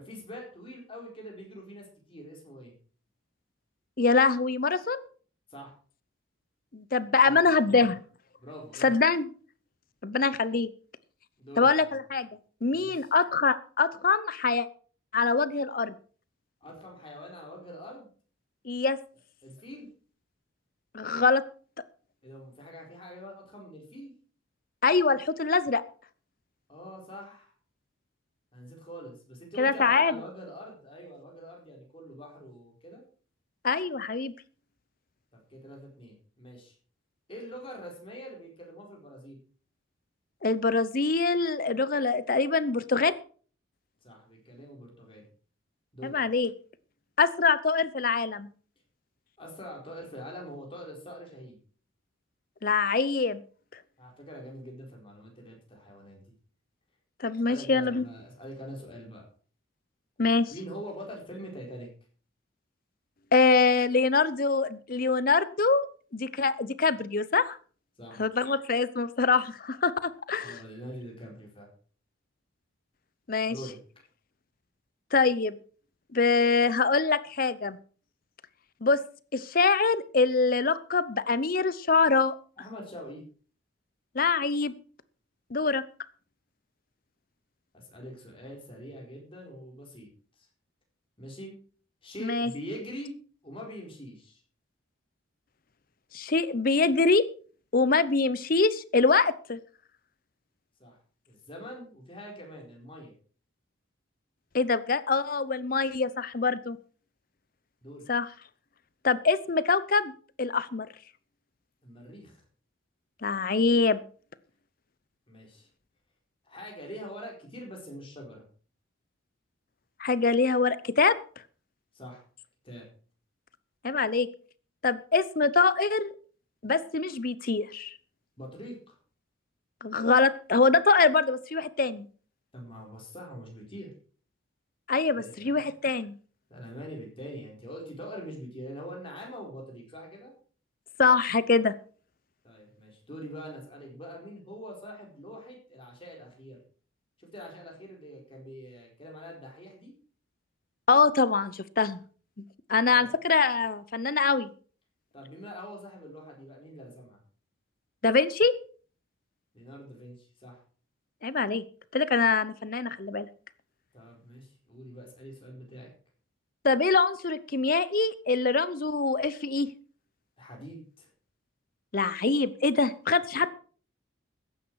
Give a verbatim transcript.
في سباق طويل قوي كده بيجروا فيه ناس كتير، اسمه ايه؟ يا لهوي، ماراثون. صح. طب بامانه هبداها. برافو. صدقني ربنا يخليك. طب اقول لك على حاجه، مين اضخم اضخم حيوان على وجه الارض؟ اضخم حيوان على وجه الارض؟ يس. الفيل. غلط. ايه في حاجه في حاجه اضخم من الفيل؟ ايوه، الحوت الازرق. اه صح، انا نسيت خالص. بس انت كده تعالى على وجه الارض. ايوه على وجه الارض يعني كله بحر وكده. ايوه حبيبي. طب كده تلاتة اتنين. ماشي. ايه اللغه الرسميه اللي بيتكلموها في البرازيل؟ البرازيل اللغه تقريبا برتغال. صح، بيتكلموا برتغالي. عيب عليك. اسرع طائر في العالم؟ اسرع طائر في العالم هو طائر الصقر شاهين. لعيب. على فكره جامد جدا في المعلومات اللي هي بتاعت الحيوانات دي. طب ماشي يلا بينا. اسالك انا سؤال بقى. ماشي. مين هو بطل فيلم تايتانيك؟ آه ليوناردو ليوناردو ديكا... ديكابريو. صح؟ صح. هتلخبط في اسمه بصراحه. ليوناردو ديكابريو فعلا. ماشي. دورك. طيب ب... هقول لك حاجه. بص، الشاعر اللي لقب بأمير الشعراء؟ أحمد شوقي. لعيب. دورك. أسألك سؤال سريع جدا وبسيط. ماشي؟ شيء ماشي. بيجري وما بيمشيش. شيء بيجري وما بيمشيش؟ الوقت. صح. الزمن، وفي حاجة كمان، المية. ايه ده بجد؟ اه والمية صح برضو. دورك. صح. طب اسم كوكب الأحمر؟ المريخ. لعيب. ماشي. حاجة ليها ورق كتير بس مش شجرة. حاجة ليها ورق؟ كتاب. صح، كتاب. عيب عليك. طب اسم طائر بس مش بيطير؟ بطريق. غلط، هو ده طائر برضه بس في واحد تاني. طب ما هو صح، هو مش بيطير. ايوه بس في واحد تاني. انا مالي بالتاني، انت قلتي طائر مش بيطير، يعني هو النعامة وبطريق، صح كده؟ صح كده. طيب ماشي. دوري بقى انا اسالك بقى، مين هو صاحب لوحة العشاء الاخير؟ شفت العشاء الاخير اللي كان بيتكلم عليها الدحيح دي؟ اه طبعا شفتها، انا على فكرة فنانة قوي. طب مين هو صاحب اللوحة دي بقى؟ مين اللي رسمها؟ دافنشي. ليوناردو دافنشي. صح. عيب عليك، قلت لك انا انا فنانة، خلي بالك. طب ماشي، قولي بقى، اسالي السؤال بتاعك. طب ايه العنصر الكيميائي اللي رمزه اف اي؟ حديد. لعيب. ايه ده؟ ما خدتش حتى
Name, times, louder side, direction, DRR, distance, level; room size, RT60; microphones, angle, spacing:
voice 1, 0.0-2.7 5.5-5.7 7.2-7.9 8.4-8.9 11.4-11.9 12.7-13.1 16.6-18.1 19.4-19.9 22.2-24.1 26.7-27.5 28.5-33.0 35.5-36.7 37.3-39.4 44.0-45.3 45.9-46.2 49.4-51.6 54.0-56.2 57.5-59.3 60.5-61.9 68.0-68.2 70.4-71.7 73.5-73.8 82.6-83.2 87.7-90.1 90.4-90.5 91.2-91.5 92.0-93.2 93.4-94.4 100.8-101.0 101.3-103.1 107.8-108.1 111.8-112.4 115.3-115.7 116.4-118.4 121.9-122.2 122.6-122.9 128.4-129.0 132.5-133.9 135.2-135.7 136.5-140.3 142.4-146.6 147.2-149.9 152.9-153.1 155.1-157.2 159.5-160.6 163.9-165.9 170.4-171.1, equal, 25° left, 0 dB, 4.5 m, -44 dB
voice 2, 4.0-5.0 6.7-8.0 8.8-9.3 10.0-10.7 11.6-12.3 12.6-14.7 15.1-15.9 18.6-19.0 20.9-21.4 24.8-25.8 29.6-30.2 33.6-34.3 40.4-43.1 46.0-46.5 47.2-48.5 52.6-53.4 57.2-58.1 60.2-60.5 63.3-65.9 66.1-67.6 68.2-70.6 73.3-73.6 75.1-75.6 76.1-77.8 78.8-79.0 79.3-82.3 84.1-84.7 85.5-85.8 92.2-92.5 96.1-97.3 97.7-99.6 104.5-106.8 108.1-108.3 109.0-110.1 110.4-110.9 113.2-114.0 120.0-121.2 123.8-124.3 124.8-126.1 126.6-128.0 129.8-132.1 134.9-136.1 141.0-141.7 150.9-152.0 152.7-154.5 158.0-158.5 161.2-161.6 161.9-163.3 166.6-169.7 171.9-173.5, left 4 dB, 45° left, 16 dB, 0.7 m, -24 dB
14.5 x 10.5 x 4.7 m, 0.41 s
head